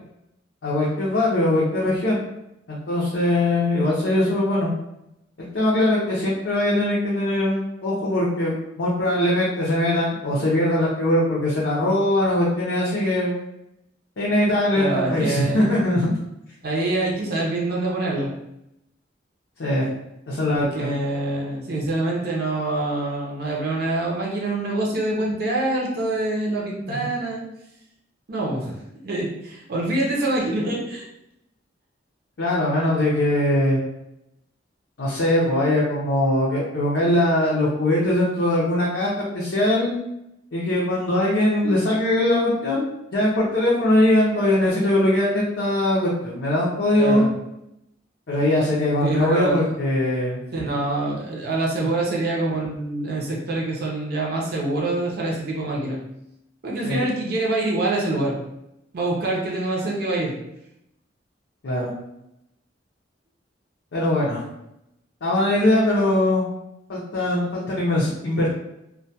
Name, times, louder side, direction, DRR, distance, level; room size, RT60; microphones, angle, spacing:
voice 1, 0.6-2.2 2.7-4.7 5.5-13.4 14.2-16.2 19.6-19.9 20.3-20.9 26.9-27.1 32.4-33.8 35.0-39.9 40.5-47.3 48.3-50.4 51.8-51.9 56.8-57.0 61.6-61.9 63.9-64.4 65.2-66.4 66.9-68.5, left 1 dB, 80° left, -6 dB, 0.6 m, -21 dB
voice 2, 14.7-15.6 16.6-18.3 20.5-27.4 28.3-31.1 46.9-47.3 49.0-49.7 50.5-56.0 56.6-58.4 58.9-60.3, right 2 dB, 55° right, -3 dB, 0.5 m, -25 dB
2.2 x 2.2 x 2.7 m, 0.84 s
head